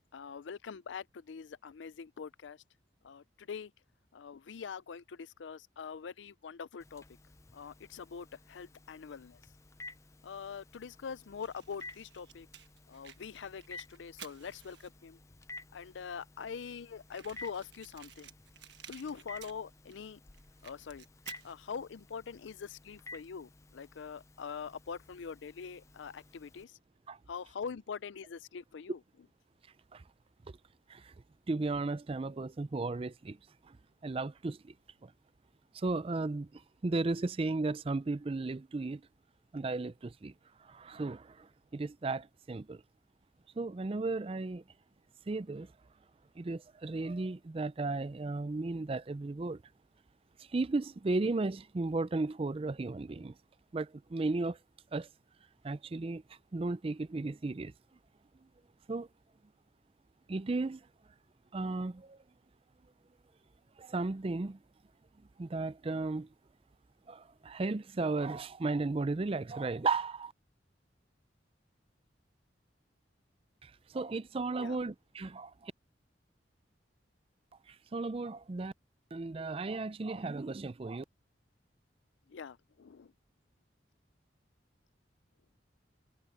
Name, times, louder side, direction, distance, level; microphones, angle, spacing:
voice 1, 0.1-2.6 3.0-3.7 4.1-7.0 7.5-9.4 10.2-12.5 12.9-15.2 15.7-18.3 18.9-20.2 20.6-21.1 21.4-26.8 27.3-29.0 74.6-74.8 82.3-83.1, left 6 dB, 85° left, 0.5 m, -44 dB
Telephone, 6.8-26.6, left 2 dB, 15° left, 0.6 m, -54 dB
Fire, 11.4-15.2 15.9-16.0 16.1-16.2 16.4-16.5 17.1-20.0 20.3-21.5, right 9 dB, 70° right, 1.4 m, -53 dB
voice 2, 31.5-33.4 34.0-34.7 35.0-35.1 35.7-39.0 39.5-40.3 40.6-42.8 43.6-44.6 45.3-45.7 46.4-49.6 50.4-53.3 53.7-54.6 54.9-55.1 55.6-56.2 56.5-57.7 58.9-59.1 60.3-60.8 61.5-62.2 63.8-64.6 65.4-66.3 67.1-70.3 73.6-75.7 77.7-78.7 79.1-81.0, right 3 dB, 30° right, 0.4 m, -35 dB
head